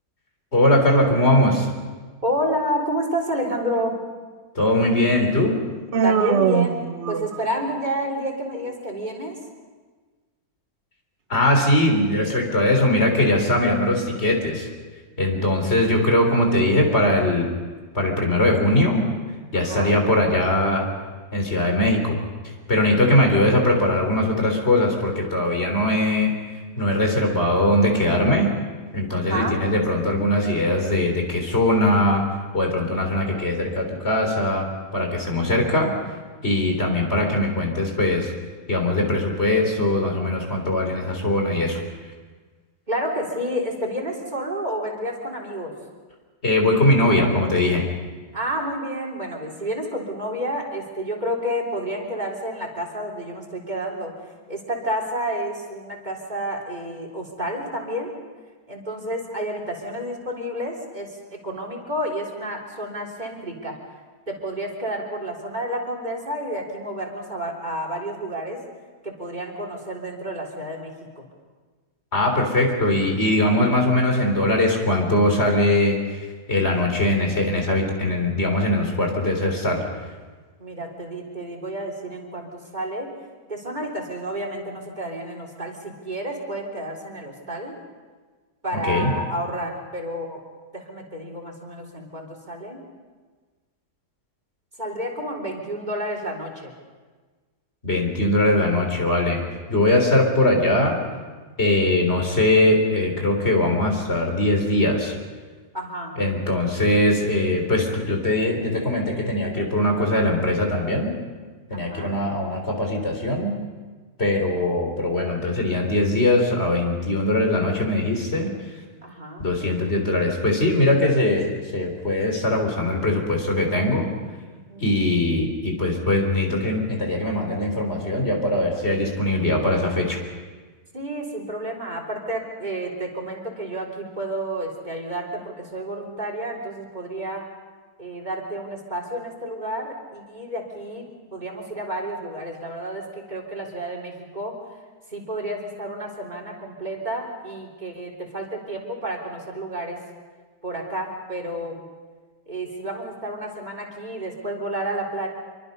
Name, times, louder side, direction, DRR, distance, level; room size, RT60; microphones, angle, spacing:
voice 1, 0.5-1.7 4.5-5.6 11.3-14.7 15.2-17.5 17.9-19.0 19.5-20.9 21.3-22.3 22.7-26.3 26.8-28.5 28.9-32.2 32.5-34.7 34.9-35.9 36.4-38.3 38.7-41.8 46.4-47.8 72.1-76.0 76.5-79.8 88.9-89.1 97.8-99.4 99.7-101.0 101.6-105.1 106.2-111.1 111.7-113.6 114.2-118.5 119.4-124.1 124.8-130.2, left 1 dB, 45° left, 2 dB, 4.2 m, -21 dB
voice 2, 2.2-4.0 6.0-9.4 19.5-20.0 29.1-29.6 42.9-45.8 48.3-54.2 54.5-58.1 58.7-63.8 64.3-68.6 69.0-71.3 80.6-83.1 83.5-87.8 88.6-90.5 90.7-92.8 94.8-96.7 105.7-106.2 111.7-112.2 119.0-119.5 124.5-125.0 130.9-137.5 138.0-144.6 145.1-150.0 150.6-151.8 152.5-155.3, equal, 30° right, 1 dB, 3.9 m, -30 dB
Human voice, 5.9-7.6, right 7 dB, 50° right, 1.1 m, -22 dB
27.0 x 23.5 x 5.5 m, 1.4 s
omnidirectional pair, 1.6 m